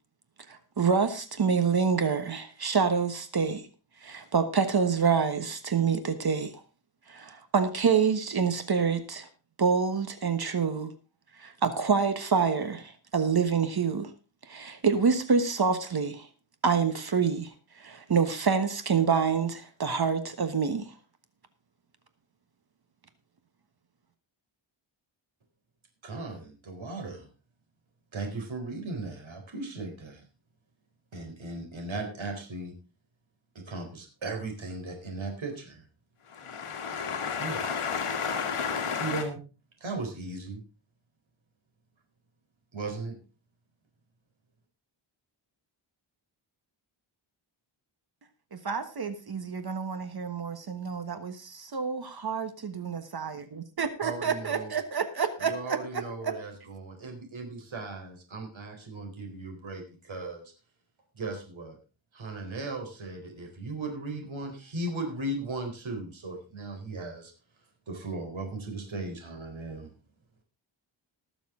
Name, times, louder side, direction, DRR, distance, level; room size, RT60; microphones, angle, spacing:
voice 1, 0.5-3.7 4.0-6.5 7.1-9.3 9.6-10.9 11.4-14.1 14.4-16.3 16.6-20.9 48.5-56.3, right 5 dB, 50° right, 9 dB, 1.4 m, -27 dB
voice 2, 26.0-27.3 28.1-30.2 31.1-32.7 33.5-35.8 37.4-37.6 39.0-39.4 39.8-40.6 42.7-43.2 54.0-54.8 55.4-60.4 61.1-61.8 62.1-67.3 67.9-69.9, right 2 dB, 65° right, 3 dB, 4.2 m, -37 dB
voice 3, 36.2-39.2, left 6 dB, 80° left, 4 dB, 1.6 m, -31 dB
20.0 x 7.1 x 3.8 m, 0.34 s
wide cardioid pair, 115°, 49 cm